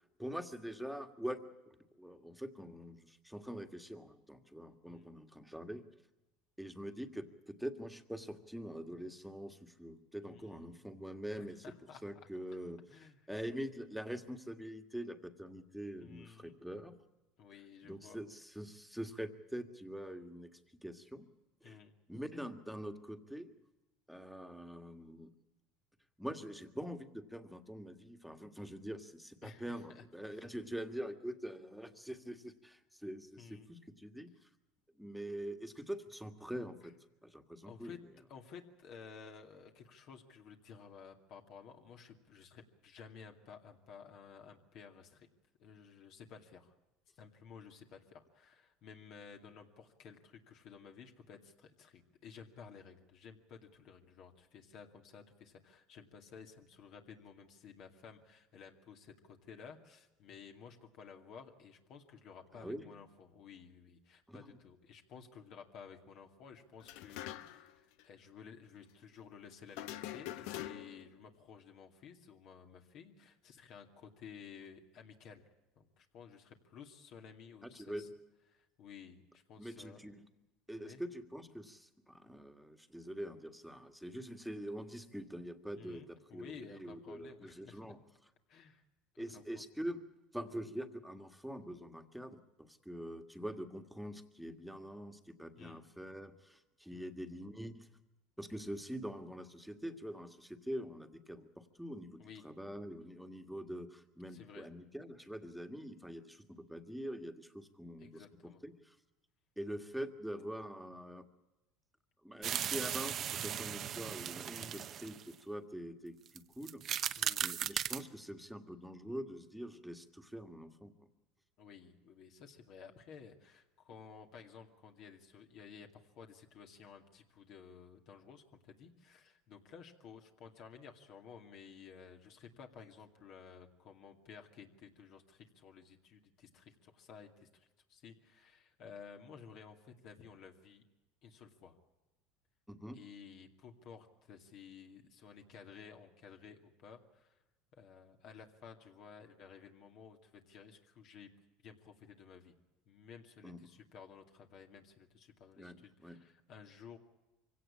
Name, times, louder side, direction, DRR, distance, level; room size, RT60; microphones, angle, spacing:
voice 1, 0.2-5.8 6.6-11.6 12.0-17.0 17.8-21.3 21.6-21.8 22.1-23.5 24.1-25.3 26.2-34.3 35.0-36.9 37.2-37.9 62.5-62.9 64.3-64.6 77.6-78.2 79.6-80.2 80.7-88.0 89.2-90.0 90.3-97.9 98.4-101.5 101.8-108.2 108.6-108.9 109.6-111.3 112.2-116.8 117.4-121.1 142.7-143.0 153.4-153.7 155.6-156.2, equal, ahead, 7 dB, 1.8 m, -44 dB
voice 2, 10.2-10.8 11.3-12.3 12.9-13.2 16.0-16.6 17.4-18.3 21.6-21.9 29.4-30.6 33.4-33.7 36.8-36.9 37.6-38.0 38.3-45.3 45.6-46.7 47.2-75.4 75.8-78.1 78.5-80.0 80.7-81.0 85.7-88.0 88.5-88.8 89.1-89.6 95.6-95.9 96.9-97.2 102.2-102.4 104.3-104.7 108.0-108.6 114.6-114.9 117.1-117.5 121.6-140.8 141.2-141.8 142.9-147.4 147.7-151.3 151.6-152.5 152.9-157.0, left 6 dB, 55° left, 4 dB, 2.4 m, -55 dB
sound 1, 66.8-67.7 68.0-68.1 69.7-71.1, left 13 dB, 75° left, 1.0 m, -44 dB
sound 2, 112.4-115.3 116.3-116.4 116.6-118.0, right 9 dB, 45° right, 0.9 m, -37 dB
24.0 x 17.0 x 8.6 m, 1.0 s
supercardioid pair, 105°, 0 cm